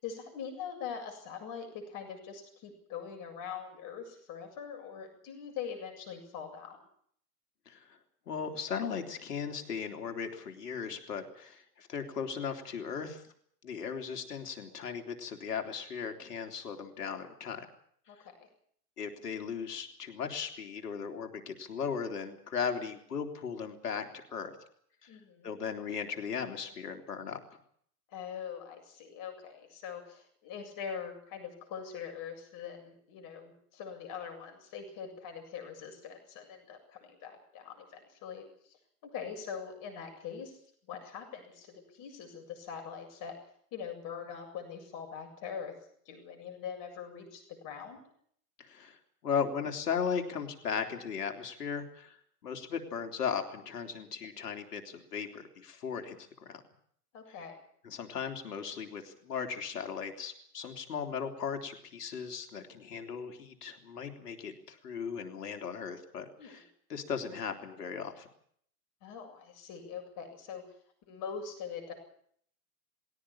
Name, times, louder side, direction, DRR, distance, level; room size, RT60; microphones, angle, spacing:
voice 1, 0.0-6.8 18.1-18.5 25.1-25.5 28.1-40.6 40.9-43.4 43.7-45.7 46.1-48.0 57.1-57.6 66.4-66.6 69.0-70.6 71.1-71.9, left 7 dB, 45° left, 4 dB, 7.7 m, -43 dB
voice 2, 7.7-8.0 8.3-13.2 13.6-17.7 19.0-24.6 25.4-27.4 48.6-52.2 52.4-56.6 57.8-66.6 66.9-68.3, left 6 dB, 85° left, 5 dB, 3.6 m, -37 dB
20.5 x 17.0 x 8.7 m, 0.63 s
hypercardioid pair, 105°, 46 cm